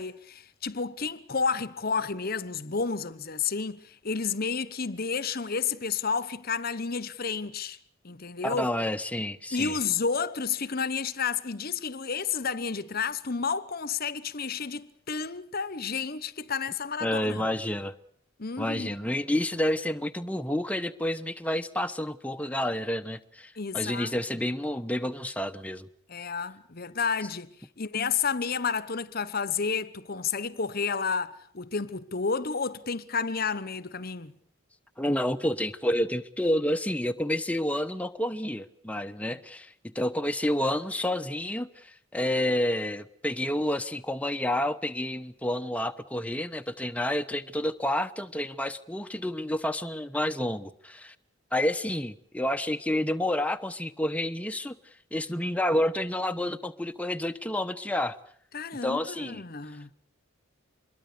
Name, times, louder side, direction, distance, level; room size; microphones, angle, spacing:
voice 1, 0.0-7.8 8.0-8.7 9.5-17.5 18.4-18.9 23.6-24.2 26.1-34.3 58.5-59.9, left 5 dB, 45° left, 1.0 m, -31 dB
voice 2, 8.4-9.8 17.0-17.9 18.6-25.9 35.0-51.1 51.5-54.8 55.1-58.2 58.8-59.4, left 1 dB, 5° left, 1.0 m, -29 dB
26.0 x 22.5 x 6.9 m
head